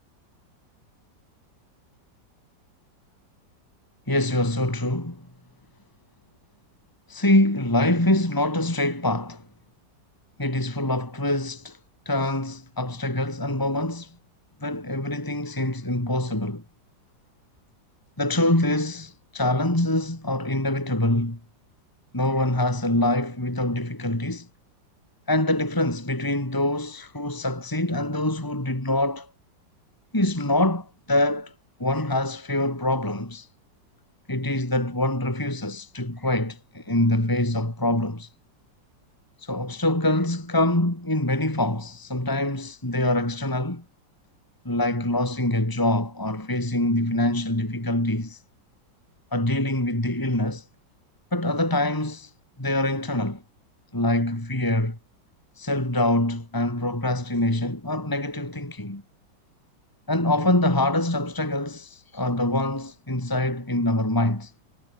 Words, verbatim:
Yes, you are so true. See, life is not a straight path. It is full of twists, turns, obstacles, and moments when everything seems impossible. The truth is, challenges are inevitable. No one has a life without difficulties, and the difference between those who succeed and those who did not is not that one has fewer problems, it is that one refuses to quit in the face of problems. So, obstacles come in many forms. Sometimes they are external, like losing a job or facing the financial difficulties or dealing with the illness, but other times they are internal, like fear, self doubt, and procrastination or negative thinking. And often the hardest obstacles are the ones inside in our minds.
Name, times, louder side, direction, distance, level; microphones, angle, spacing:
voice 1, 4.1-5.3 7.1-9.5 10.4-11.8 12.0-14.1 14.6-16.6 18.2-21.4 22.1-24.5 25.3-29.3 30.1-31.5 31.8-33.5 34.3-38.3 39.4-43.8 44.6-48.4 49.3-50.6 51.3-52.3 52.6-53.4 53.9-55.0 55.6-59.0 60.1-64.5, left 1 dB, 10° left, 3.1 m, -25 dB
omnidirectional pair, 2.0 m